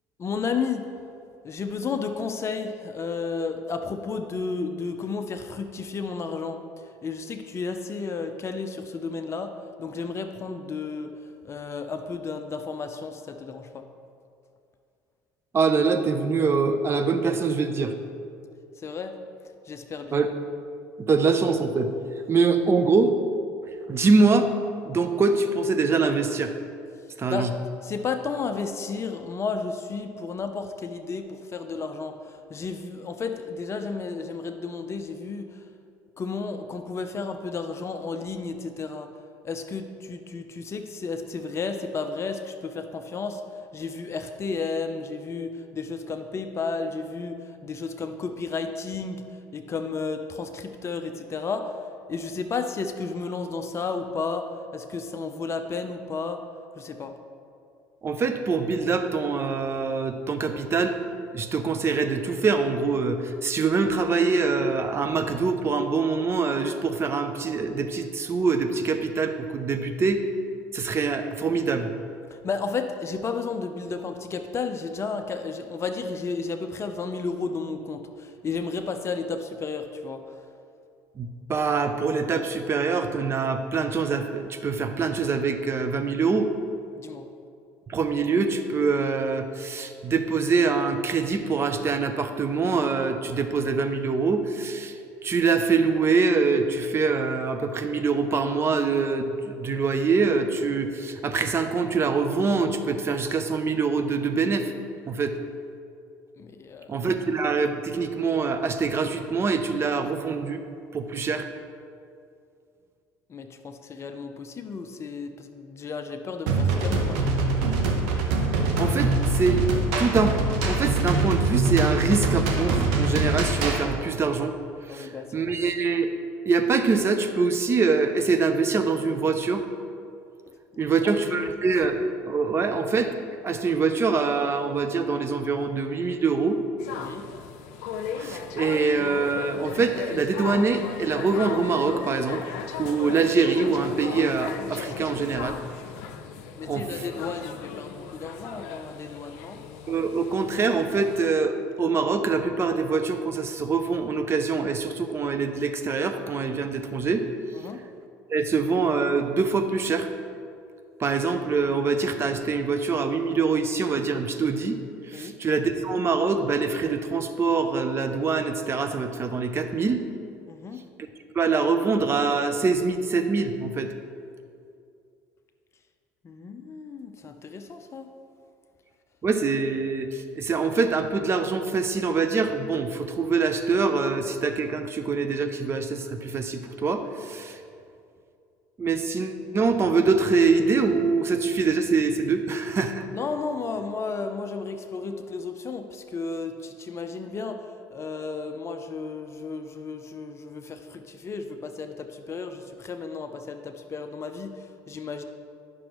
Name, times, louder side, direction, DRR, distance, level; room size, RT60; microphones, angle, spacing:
voice 1, 0.2-0.9 1.4-6.6 7.0-9.5 9.8-13.9 18.8-19.2 19.6-20.2 27.3-27.5 27.8-35.7 36.2-39.1 39.4-56.4 56.8-57.2 72.3-80.4 87.0-87.3 106.4-107.0 113.3-117.9 124.9-125.5 130.7-131.4 137.0-137.3 146.6-149.6 157.5-157.8 165.1-165.4 170.5-170.8 176.2-178.1 193.1-205.2, left 4 dB, 35° left, 6 dB, 0.6 m, -33 dB
voice 2, 15.5-17.9 20.1-20.3 21.0-21.9 22.3-23.2 23.9-24.5 24.9-26.5 27.2-27.5 58.0-61.0 61.3-70.2 70.7-71.9 81.2-86.5 87.9-104.7 105.1-105.4 106.9-110.6 110.9-111.5 118.8-119.7 120.0-124.5 124.9-126.1 126.5-129.6 130.8-133.1 133.4-136.6 138.2-142.4 142.8-145.6 146.7-146.8 149.9-157.3 158.3-160.1 161.0-164.8 165.1-170.0 171.3-173.9 179.2-187.6 188.8-193.0, right 4 dB, 35° right, 8 dB, 0.7 m, -24 dB
sound 1, 116.5-123.8, right 3 dB, 80° right, 0.9 m, -23 dB
sound 2, 136.8-151.3, left 7 dB, 85° left, 0.4 m, -37 dB
9.7 x 6.1 x 3.0 m, 2.4 s
supercardioid pair, 80°, 8 cm